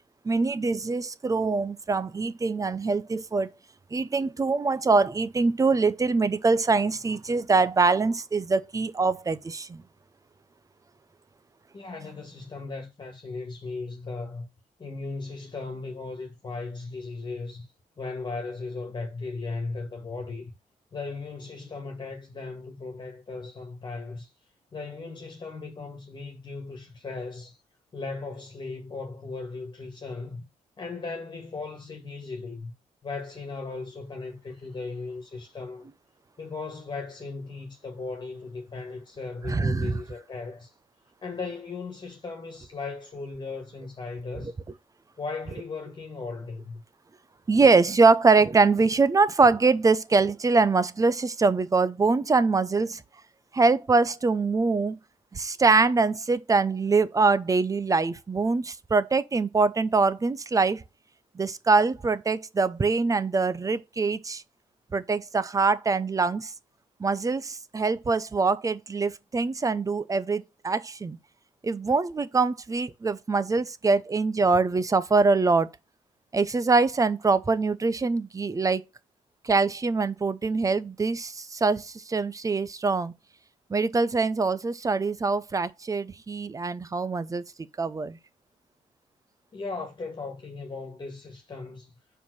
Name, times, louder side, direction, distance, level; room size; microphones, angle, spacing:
voice 1, 0.2-3.5 3.9-9.8 39.5-40.0 47.5-53.0 53.5-55.0 55.3-60.8 61.3-64.4 64.9-66.5 67.0-71.2 71.6-75.7 76.3-78.8 79.4-83.1 83.7-87.4 87.8-88.2, right 4 dB, 25° right, 0.7 m, -23 dB
voice 2, 11.7-14.5 14.8-17.7 18.0-20.5 20.9-24.3 24.7-27.6 27.9-30.4 30.8-32.7 33.0-35.9 36.4-40.7 41.2-44.5 45.2-46.8 89.5-91.9, left 3 dB, 35° left, 1.9 m, -37 dB
5.5 x 4.6 x 6.3 m
cardioid pair, 115°, 14 cm